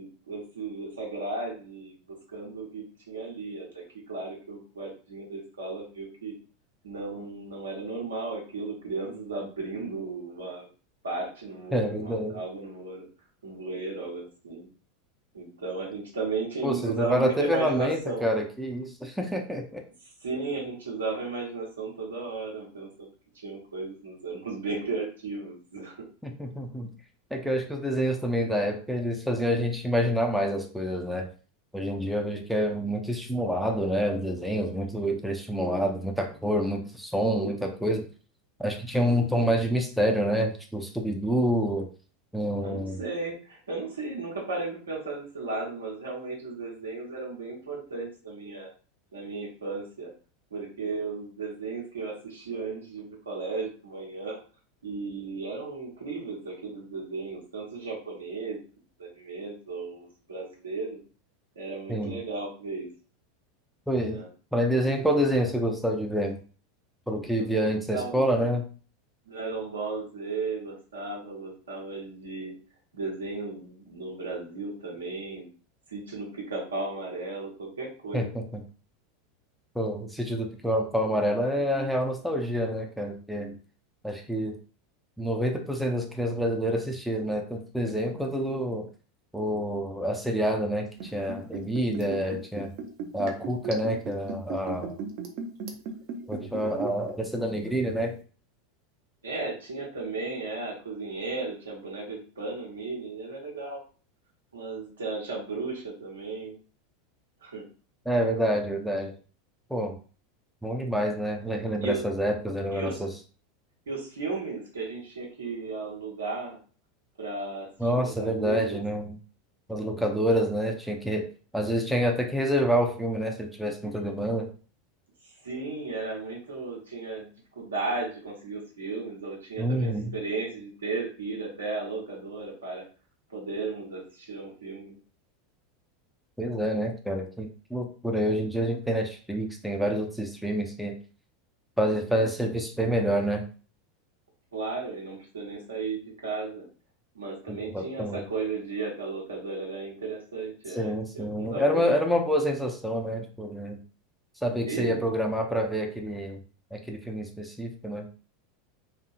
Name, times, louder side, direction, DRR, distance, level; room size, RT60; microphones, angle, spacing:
voice 1, 0.0-6.3 6.8-10.7 11.0-13.0 13.4-14.7 15.3-18.2 20.2-23.1 23.4-26.0 42.6-48.7 49.1-50.1 50.5-54.4 54.8-58.6 59.0-61.0 61.5-62.9 64.1-64.3 67.3-67.5 67.9-68.2 69.3-72.5 72.9-75.5 75.9-78.4 99.2-103.8 104.5-106.6 107.4-107.7 111.8-112.0 112.7-113.0 113.9-116.6 117.2-118.8 125.4-127.3 127.5-132.8 133.3-135.0 144.5-146.6 147.1-152.0 154.6-155.0, right 3 dB, 75° right, -2 dB, 1.0 m, -35 dB
voice 2, 11.7-12.4 16.6-19.8 26.2-26.9 27.3-31.3 31.7-38.1 38.6-41.9 42.3-43.0 61.9-62.1 63.9-64.2 64.5-66.4 67.1-68.7 78.1-78.6 79.8-83.6 84.0-84.6 85.2-88.9 89.3-92.7 93.1-95.0 96.3-98.2 108.1-109.1 109.7-110.0 110.6-113.1 117.8-119.1 119.7-121.3 121.5-124.5 129.6-130.1 136.4-140.9 141.8-143.4 147.5-148.3 150.7-153.8 154.4-156.4 156.7-158.1, equal, ahead, 2 dB, 0.5 m, -27 dB
Liquid, 91.0-97.1 97.4-97.5, right 4 dB, 50° right, 0.6 m, -36 dB
2.7 x 2.7 x 2.4 m, 0.39 s
figure-of-eight pair, 85°, 0 cm